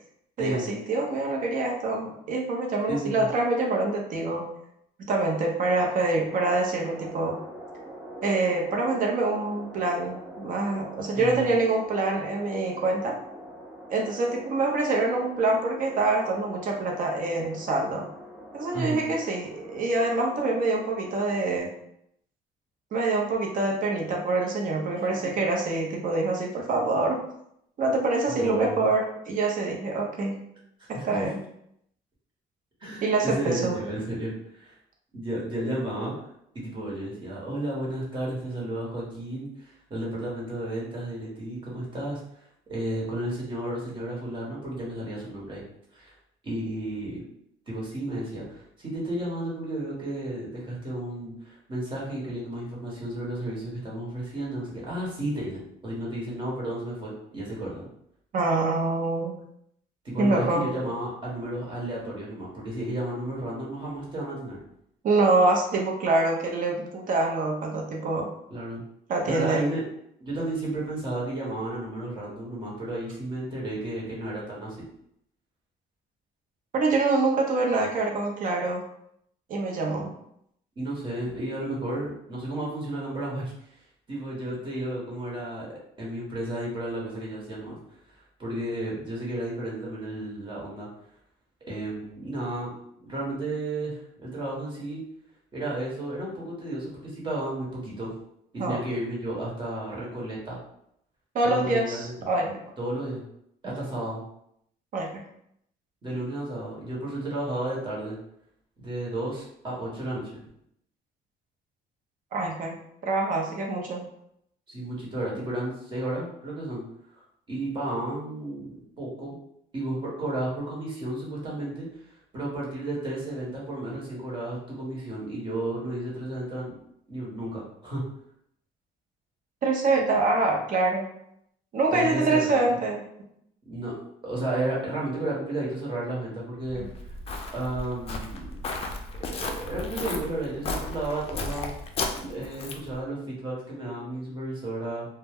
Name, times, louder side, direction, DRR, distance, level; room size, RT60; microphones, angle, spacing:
voice 1, 0.4-4.5 5.1-7.4 8.2-13.2 13.9-18.0 18.5-21.7 22.9-27.2 27.8-30.4 30.9-31.4 33.0-33.8 58.3-59.3 60.2-60.7 65.0-68.3 69.1-69.6 76.7-78.9 79.5-80.1 98.6-98.8 101.3-102.6 104.9-105.2 112.3-112.8 113.0-114.1 129.6-131.1 131.7-133.0 136.7-136.9, right 2 dB, 50° right, 0 dB, 0.7 m, -25 dB
voice 2, 2.9-3.3 11.1-11.5 18.7-19.1 24.9-25.1 28.3-28.9 30.8-31.2 32.8-34.8 35.1-36.3 36.5-42.2 42.7-45.6 45.9-46.1 46.4-47.2 47.7-57.9 60.0-64.6 68.5-68.8 69.2-69.8 70.2-74.9 80.8-83.8 84.1-87.8 88.1-90.9 91.7-92.7 93.1-95.0 95.5-98.1 98.5-100.6 101.4-102.2 102.8-103.2 103.6-104.2 106.0-108.2 108.8-110.4 114.7-116.8 117.5-119.4 119.7-121.9 122.3-126.7 127.1-128.0 131.9-132.7 133.7-133.9 134.2-137.1 137.5-138.4 139.2-141.7 142.2-145.1, right 1 dB, 30° right, -5 dB, 1.1 m, -33 dB
sound 1, 6.3-21.6, equal, 10° right, 0.7 m, -44 dB
Walk footsteps, 136.7-143.0, left 3 dB, 35° left, 0.4 m, -34 dB
2.2 x 2.1 x 3.4 m, 0.73 s
cardioid pair, 110°, 17 cm